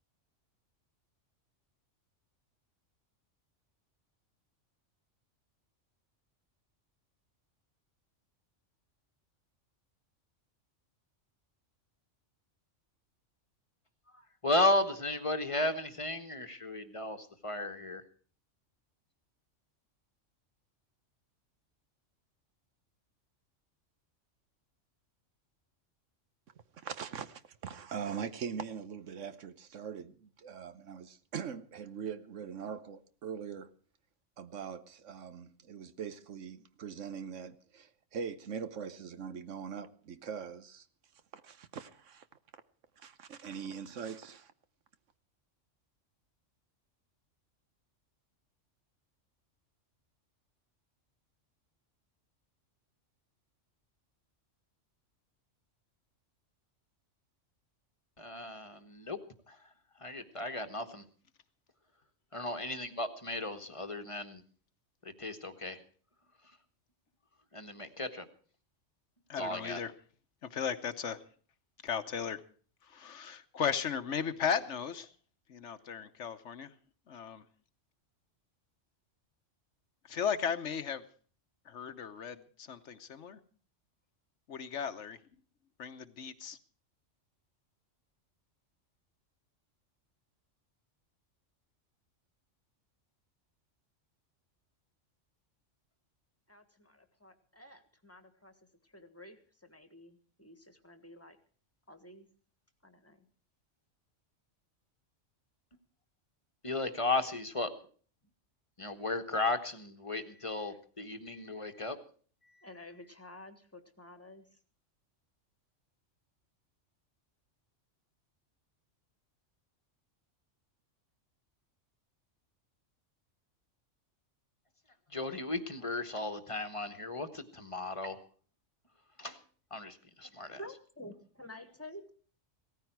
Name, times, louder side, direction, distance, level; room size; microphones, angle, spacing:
voice 1, 14.4-18.0 58.2-59.2 59.5-59.6 60.0-61.0 62.3-64.4 65.0-65.8 67.5-68.3 69.4-69.8 106.6-107.7 108.8-112.0 125.1-128.2 129.2-129.4 129.7-130.6, left 2 dB, 25° left, 1.2 m, -34 dB
voice 2, 26.8-33.7 34.4-40.8 41.3-42.2 43.0-44.5, right 7 dB, 80° right, 1.3 m, -42 dB
voice 3, 69.3-69.9 70.4-71.2 71.8-72.4 72.8-75.1 75.5-76.7 77.1-77.4 80.0-81.0 81.6-83.4 84.5-85.2 85.8-86.6, left 7 dB, 70° left, 1.3 m, -36 dB
voice 4, 96.5-98.5 98.8-101.4 101.9-102.3 102.8-103.3 110.7-110.8 112.6-114.5 130.5-132.1, left 1 dB, 10° left, 1.5 m, -51 dB
17.5 x 14.5 x 4.6 m
omnidirectional pair, 1.3 m